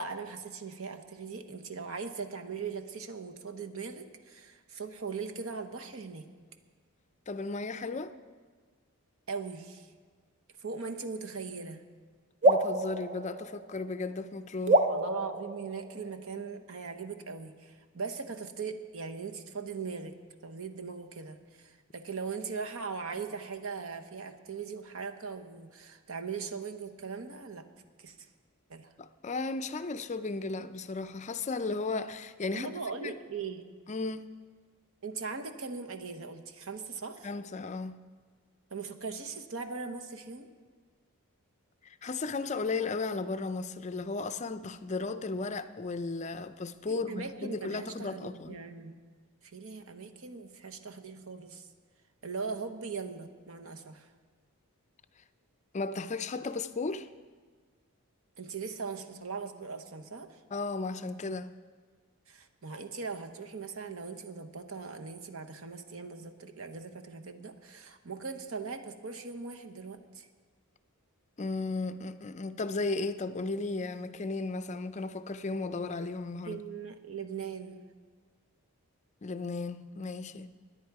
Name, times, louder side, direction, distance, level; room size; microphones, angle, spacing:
voice 1, 0.0-6.3 9.3-9.9 10.6-11.8 14.9-20.1 20.4-27.6 28.0-28.3 28.7-28.9 32.5-33.7 35.0-37.3 38.7-40.5 46.9-48.9 49.5-51.7 52.2-54.1 58.4-60.4 62.3-70.3 76.5-77.9, right 5 dB, 65° right, 0.9 m, -40 dB
voice 2, 7.3-8.1 12.4-14.9 29.0-32.7 33.0-33.1 33.9-34.3 37.2-38.0 41.8-48.6 55.7-57.1 60.5-61.6 71.4-76.6 79.2-80.5, left 3 dB, 30° left, 0.5 m, -35 dB
sound 1, 12.4-14.1 14.7-16.4, right 1 dB, 35° right, 0.5 m, -28 dB
17.5 x 10.5 x 4.7 m
head